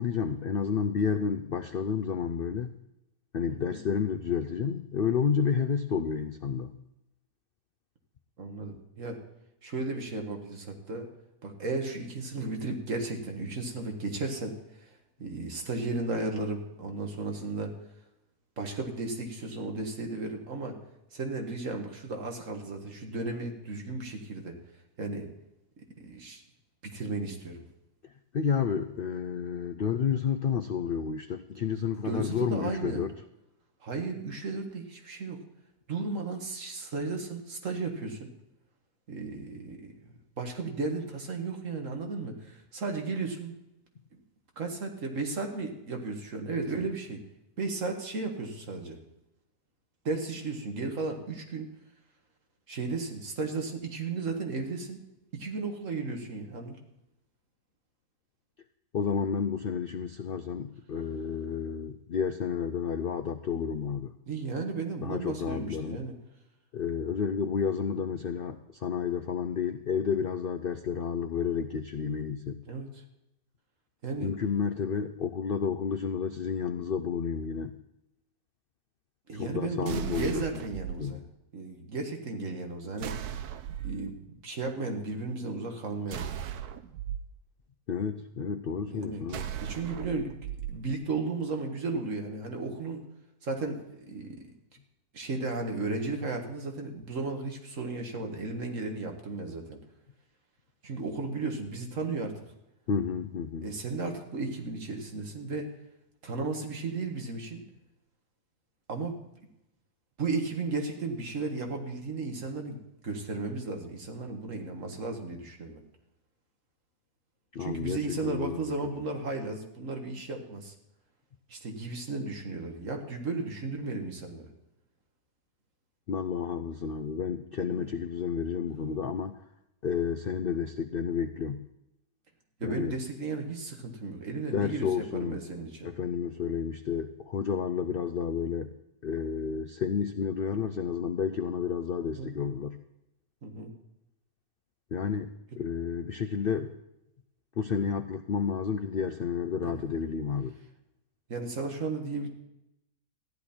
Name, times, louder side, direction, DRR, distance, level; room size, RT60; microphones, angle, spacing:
voice 1, 0.0-2.7 3.3-6.7 28.3-33.1 58.9-64.1 65.0-66.0 66.7-72.6 74.2-77.7 79.3-80.4 81.0-81.2 87.9-89.5 102.9-103.7 117.5-118.9 126.1-129.4 129.8-131.6 132.6-133.0 134.5-135.4 135.8-138.7 139.0-142.8 144.9-146.7 147.6-150.5, left 7 dB, 90° left, 9 dB, 0.5 m, -31 dB
voice 2, 3.5-3.8 8.4-9.2 9.6-11.1 11.4-14.5 14.8-14.9 15.2-17.7 18.6-20.8 21.1-24.6 25.0-25.3 25.8-26.4 26.8-27.7 32.0-33.0 33.8-35.4 35.9-38.3 39.1-43.5 44.1-44.2 44.6-47.2 47.6-49.0 50.1-51.7 52.7-55.0 55.3-56.8 64.3-66.1 72.7-73.0 74.0-74.3 79.3-81.3 81.5-83.1 83.8-84.2 84.4-86.3 88.9-89.2 89.6-90.4 90.7-93.0 93.4-94.4 95.1-99.8 100.8-102.3 103.6-105.7 106.2-107.6 108.9-109.2 110.2-112.8 113.0-115.8 117.6-120.7 121.5-124.5 127.7-127.9 132.6-135.9 142.2-142.3 143.4-143.7 145.5-145.6 149.6-149.9 151.3-152.3, right 3 dB, 50° right, 3 dB, 1.9 m, -34 dB
sound 1, 79.9-81.0 83.0-84.0 86.1-87.2 89.3-90.8, right 10 dB, 75° right, 1.2 m, -37 dB
14.5 x 10.5 x 4.3 m, 0.88 s
omnidirectional pair, 1.7 m